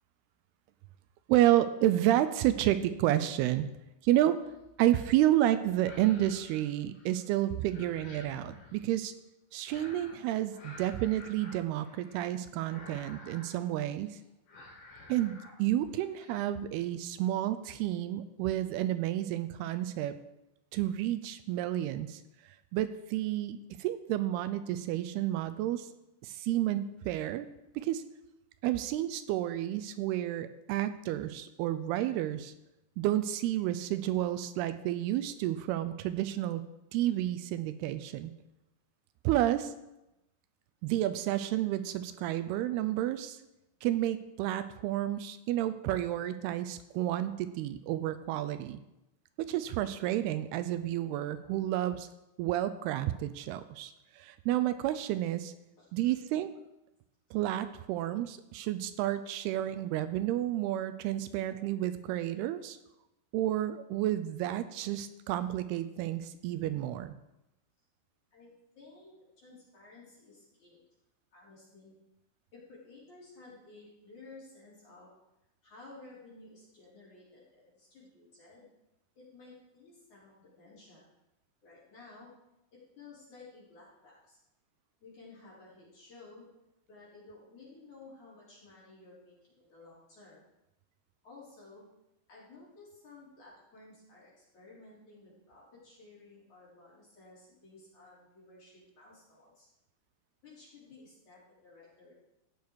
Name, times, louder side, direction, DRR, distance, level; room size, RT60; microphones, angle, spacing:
voice 1, 1.3-3.7 4.0-4.4 4.8-9.1 9.5-14.2 15.1-20.1 20.7-22.2 22.7-25.9 26.2-27.5 27.8-28.0 28.6-32.5 33.0-36.6 36.9-38.3 39.2-39.7 40.8-43.4 43.8-48.8 49.4-52.1 52.4-55.5 55.9-56.5 57.3-62.8 63.3-67.1, right 13 dB, 85° right, 12 dB, 2.5 m, -30 dB
sound 1, 4.4-4.8 5.6-7.2 7.5-8.8 9.6-10.2 10.5-12.3 12.6-13.6 14.0-14.2 14.5-15.5 15.9-16.3, left 2 dB, 90° left, 5.1 m, -51 dB
voice 2, 55.7-56.2 68.3-70.8 71.3-71.9 72.5-75.1 75.6-78.7 79.2-81.1 81.6-82.3 82.7-84.4 85.0-86.5 86.9-90.4 91.2-91.9 92.3-99.7 100.4-102.1, left 3 dB, 50° left, -9 dB, 4.9 m, -54 dB
16.5 x 6.5 x 4.7 m, 0.91 s
omnidirectional pair, 4.7 m